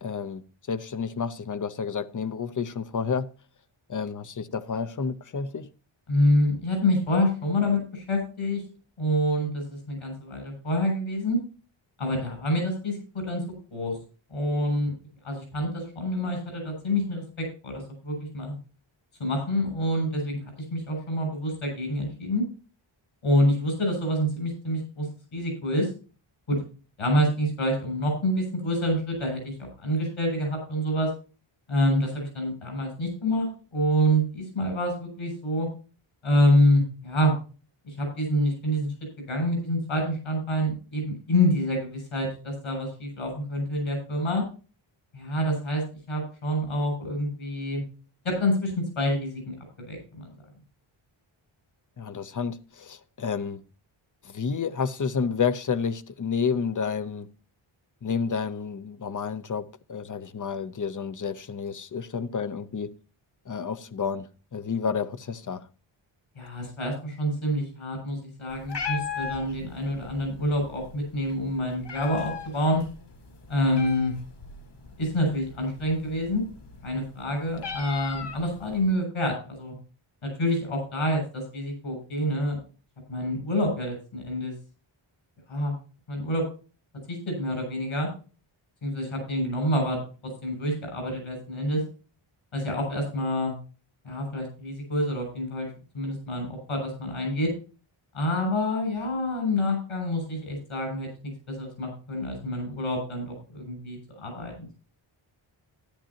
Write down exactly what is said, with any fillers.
ähm, selbstständig machst? Ich meine, du hast ja gesagt, nebenberuflich schon vorher. Ähm, hast du dich da vorher schon mit beschäftigt? Hm, ich hatte mich vorher schon mal damit beschäftigt und das ist eine ganze Weile vorher gewesen, aber da war mir das Risiko dann zu groß. Und ich also, ich fand das schon immer ich hatte da ziemlich 'n Respekt vor, das auch wirklich mal zu machen und deswegen hatte ich mich auch schon mal bewusst dagegen entschieden. Und ich wusste, dass so was 'n ziemlich, ziemlich großes Risiko ist. Gut, damals ging's vielleicht um noch 'n bisschen größeren Schritt, da hätte ich auch Angestellte gehabt und so was. Ähm, das habe ich dann damals nicht gemacht und diesmal war es wirklich so, ähm, ja, ich habe diesen ich bin diesen Schritt gegangen mit diesem zweiten Standbein eben in dieser Gewissheit, dass da was schieflaufen könnte in der Firma. Ja, das heißt, ich habe schon auch irgendwie ich habe dann zwischen zwei Risiken abgewägt, kann man sagen. Ja, interessant. Ähm, wie hast du es denn bewerkstelligt, neben deinem neben deinem normalen Job, äh, sage ich mal, dir so ein selbstständiges Standbein irgendwie, äh, aufzubauen? Äh, wie war der Prozess da? Ja, es war erst schon ziemlich hart, muss ich sagen. Ich musste dann den einen oder anderen Urlaub auch mitnehmen, um mein Gewerbe aufzubauen. Ähm, Ist natürlich anstrengend gewesen, keine Frage, ähm, aber es war die Mühe wert. Also, natürlich auch da jetzt das Risiko, okay, ne? Ich habe meinen Urlaub ja letzten Endes ja, meinen Urlaub verzichtet mehr oder weniger, beziehungsweise ich habe den genommen, aber trotzdem durchgearbeitet letzten Endes, was ja auch erstmal ja, vielleicht 'n Risiko ist oder auf jeden Fall zumindest mal ein Opfer, das man eingeht. Aber ja, im Nachgang muss ich echt sagen, hätte ich nichts Besseres machen können, als in meinem Urlaub dann doch irgendwie zu arbeiten.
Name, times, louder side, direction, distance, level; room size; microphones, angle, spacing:
voice 1, 0.0-3.3 3.9-5.7 52.0-53.6 54.2-57.3 58.0-62.9 63.5-65.7, left 6 dB, 40° left, 0.7 m, -30 dB
voice 2, 6.1-8.6 9.0-11.4 12.0-13.0 13.3-13.4 13.7-13.9 14.3-14.9 15.2-17.2 17.6-18.6 19.2-22.4 23.2-25.1 25.3-25.9 26.5-26.6 27.0-31.1 31.7-35.7 36.2-37.3 37.9-38.9 39.3-44.4 45.1-45.8 46.1-47.8 48.2-50.2 66.4-72.8 73.5-74.1 75.0-76.4 76.8-79.7 80.2-82.6 83.1-84.5 85.5-85.7 86.1-86.4 87.1-88.1 88.8-90.0 90.4-91.8 92.5-93.5 94.0-95.7 95.9-97.5 98.1-101.1 101.5-104.8, equal, 75° left, 7.5 m, -27 dB
Meow, 68.5-78.9, left 7 dB, 55° left, 1.8 m, -39 dB
13.5 x 11.5 x 2.8 m
wide cardioid pair, 180°, 50 cm